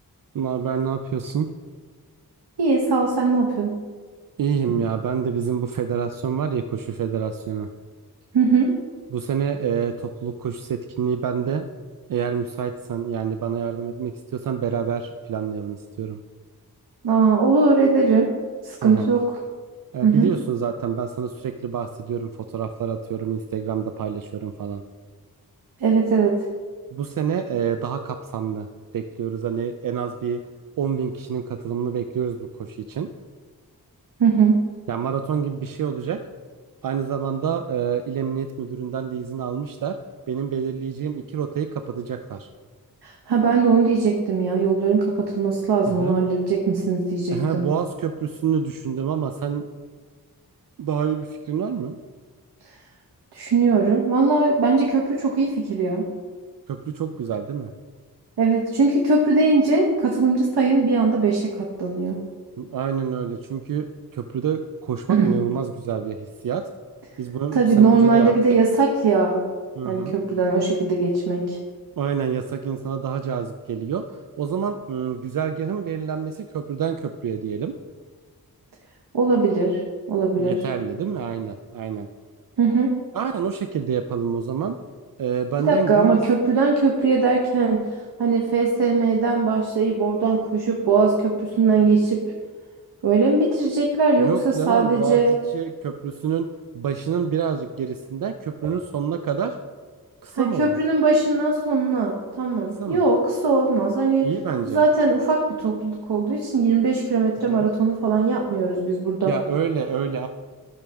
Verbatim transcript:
Ne haber, ne yapıyorsun? İyi, sağ ol. Sen ne yapıyorsun? İyiyim ya. Ben de bizim bu federasyon var ya koşu federasyonu. Hı hı. Bu sene e, topluluk koşusu etkinliği bende. Eğer müsaitsen yani bana yardım etmek istiyorsan beraber planlayalım istiyorum. Aa, olur ederim. Sıkıntı Tamam. yok. Hı E, hı. biliyorsun zaten ben sana sürekli bahsediyorum, fotoğraflar atıyorum, Instagram'da paylaşıyorum falan. Evet evet. Bu sene e, daha kapsamlı bekliyoruz. Hani en az bir on bin kişinin katılımını bekliyoruz bu koşu için. Hı hı. Yani maraton gibi bir şey olacak. Aynı zamanda e, İl Emniyet Müdürü'nden de izin almışlar. Benim belirleyeceğim iki rotayı kapatacaklar. Ha ben de onu diyecektim ya. Yolların kapatılması Hı lazım. Onu hı. halledecek misiniz Aha, diyecektim. Boğaz Köprüsü'nü düşündüm ama sen daha iyi bir fikrin var mı? Düşünüyorum. Vallahi bence köprü çok iyi fikir ya. Köprü çok güzel değil mi? Evet çünkü köprü deyince katılımcı sayım bir anda beşe katlanıyor. Aynen öyle. Çünkü köprüde koşmak inanılmaz güzel bir hissiyat. Biz bunu üç Tabii sene önce de normalde bir de yaptık. yasak ya. Hı Hani hı. köprüden o şekilde geçmek. Aynen yasak insana daha cazip geliyor. O zaman ım, güzergahın belirlenmesi köprüden köprüye diyelim. Olabilir. Olabilir. Yeterli değil mi? Aynen, aynen. Hı hı. Aynen o şekilde yapalım o zaman. Ee, Bir benden dakika ama günümüz... köprüden köprüye derken hani F S M'den başlayıp oradan koşup Boğaz Köprüsü'nden geçip öyle mi bitirecekler yoksa Yok canım, sadece Boğaziçi Köprüsü'nün başının birazcık gerisinden köprünün sonuna kadar kısa ha, mı olur? köprünün başından sonuna tamam. Kısa mı? Yok kısa olmaz. Hani İyi bence. zaten ufak bir topluluk olduğu için yirmi beş kilometre maratonu falan yapmıyoruz biz burada. Ya öyle öyle.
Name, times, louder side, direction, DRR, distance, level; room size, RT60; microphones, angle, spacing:
voice 1, 0.3-1.5 4.4-7.7 9.1-11.6 12.1-16.2 18.8-19.1 19.9-24.8 26.9-28.7 28.9-30.4 30.8-33.1 34.9-36.2 36.8-40.0 40.3-42.5 45.9-46.1 47.3-49.6 50.8-52.0 56.7-57.7 62.6-63.9 64.1-66.7 67.2-68.3 69.8-70.1 72.0-77.8 80.4-82.1 83.1-84.8 85.2-86.2 94.2-95.2 95.5-96.5 96.7-99.6 100.2-100.8 102.8-103.0 104.2-104.8 107.5-107.7 109.3-110.3, right 7 dB, 60° right, 7 dB, 0.5 m, -27 dB
voice 2, 2.6-3.8 8.3-8.7 17.0-18.3 18.6-19.2 20.0-20.3 25.8-26.4 34.2-34.6 43.0-47.7 53.3-56.0 58.4-62.2 65.1-65.3 67.5-69.4 69.8-71.6 79.1-79.8 80.1-80.6 82.6-82.9 85.6-87.8 88.2-92.2 93.0-95.3 100.3-104.3 104.7-109.3, right 4 dB, 85° right, 0 dB, 1.2 m, -20 dB
14.0 x 6.2 x 3.5 m, 1.5 s
wide cardioid pair, 110°, 38 cm